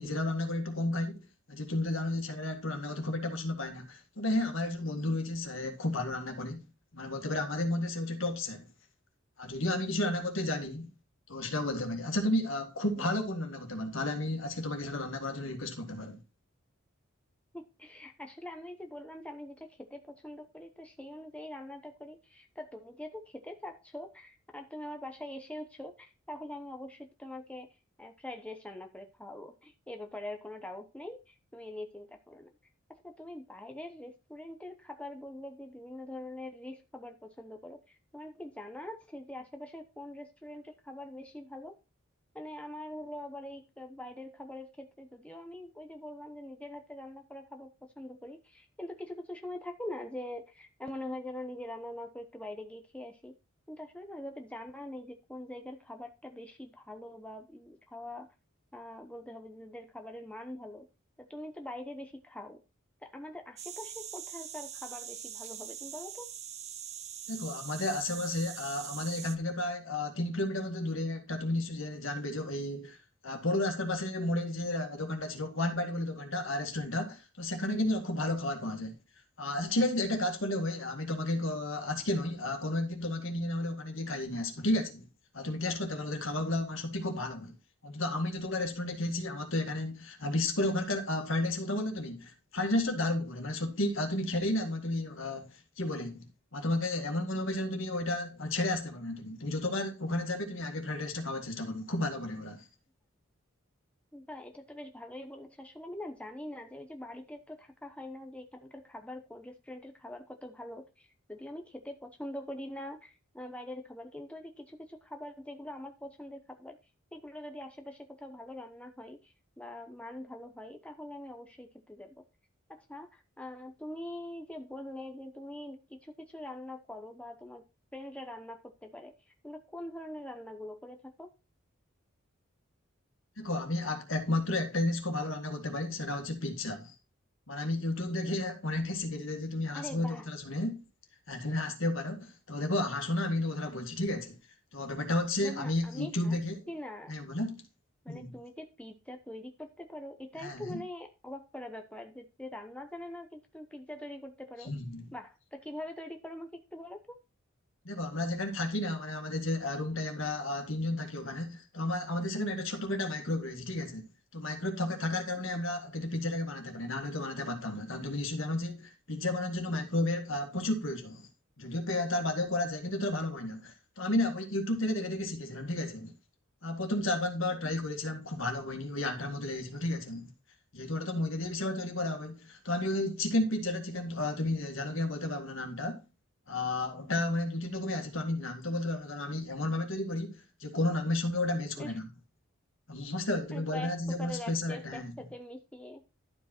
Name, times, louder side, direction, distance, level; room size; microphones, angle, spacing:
voice 1, 0.0-6.7 6.9-8.7 9.4-10.9 11.3-16.2 67.3-73.0 73.2-79.0 79.4-85.1 85.3-87.5 87.8-102.7 133.4-136.9 137.5-140.8 141.3-144.4 144.7-146.5 147.1-147.6 148.1-148.3 150.4-150.8 154.7-155.1 157.8-171.3 171.6-176.1 176.6-180.3 180.7-186.0 186.5-192.1 192.9-195.1, left 1 dB, 70° left, 2.0 m, -32 dB
voice 2, 17.5-27.7 28.0-32.6 32.9-41.8 42.3-53.4 53.7-58.3 58.7-60.9 61.2-62.6 63.0-66.3 104.1-116.8 117.1-122.2 122.7-127.6 127.9-129.1 129.4-131.3 139.7-140.3 145.4-146.4 146.7-147.1 148.0-154.7 155.1-157.2 177.5-177.7 191.8-191.9 193.5-196.0, left 1 dB, 5° left, 0.8 m, -44 dB
sound 1, 63.6-69.4, right 9 dB, 30° right, 0.7 m, -43 dB
11.5 x 5.3 x 4.4 m
head